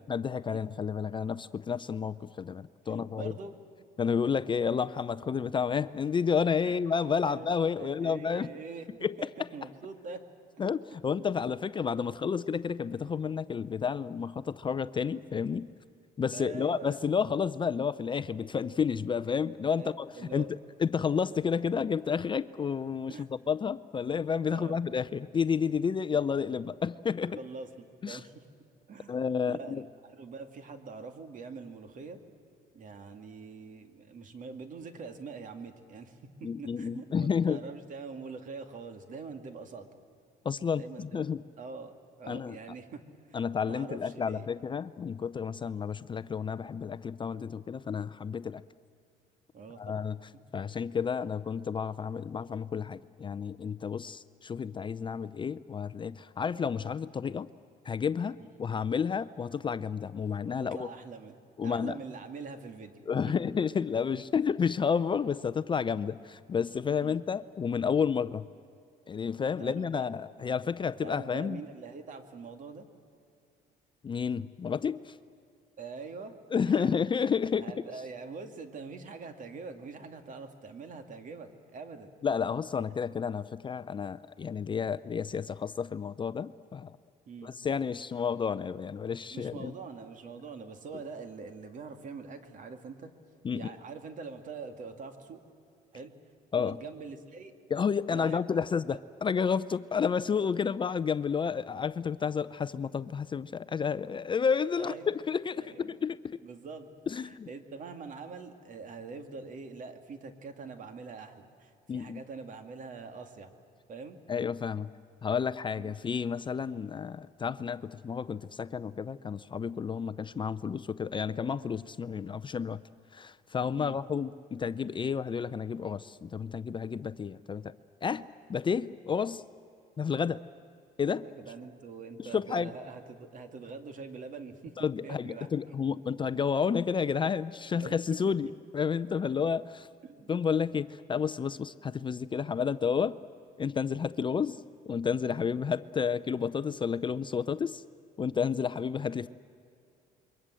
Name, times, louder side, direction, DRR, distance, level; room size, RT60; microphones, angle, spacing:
voice 1, 0.1-3.3 4.0-8.5 9.0-9.3 10.6-15.7 16.2-20.1 20.3-20.5 20.8-27.4 28.0-28.2 29.1-29.8 36.4-37.6 40.4-41.4 42.3-42.6 43.3-48.6 49.8-50.2 50.5-57.5 57.9-60.9 61.6-62.0 63.1-68.5 69.1-71.6 74.0-75.1 76.5-77.7 82.2-86.9 87.4-89.7 93.4-93.7 96.5-96.8 97.7-106.4 107.1-107.5 111.9-112.2 114.3-114.9 115.2-122.8 123.1-127.7 128.0-129.4 130.0-130.4 131.0-131.3 132.3-132.7 134.8-139.9 140.3-143.2 143.6-147.8 148.2-149.3, left 6 dB, 30° left, 14 dB, 0.5 m, -31 dB
voice 2, 2.9-3.5 6.6-6.8 7.1-8.9 9.2-9.3 9.5-10.2 16.3-17.0 19.8-20.6 23.1-23.3 24.5-24.9 27.4-28.4 28.9-32.2 32.7-39.9 40.7-41.2 41.6-41.9 42.2-43.0 43.3-44.5 49.5-50.1 50.3-50.4 58.3-58.6 60.5-61.4 61.6-63.3 67.0-67.2 69.6-70.0 70.4-70.5 71.0-72.9 75.8-76.4 76.7-76.9 77.5-82.1 87.3-87.5 89.3-93.1 93.5-95.4 95.9-96.1 96.6-97.5 98.1-98.4 98.9-99.0 104.8-105.1 105.6-106.0 106.4-106.9 107.2-113.5 113.9-114.2 115.8-115.9 123.8-124.0 131.2-134.7 135.0-135.5 137.8-137.9 140.0-140.3 144.3-144.4, right 4 dB, 50° right, 7 dB, 2.4 m, -44 dB
27.5 x 23.0 x 7.6 m, 2.4 s
cardioid pair, 110°, 17 cm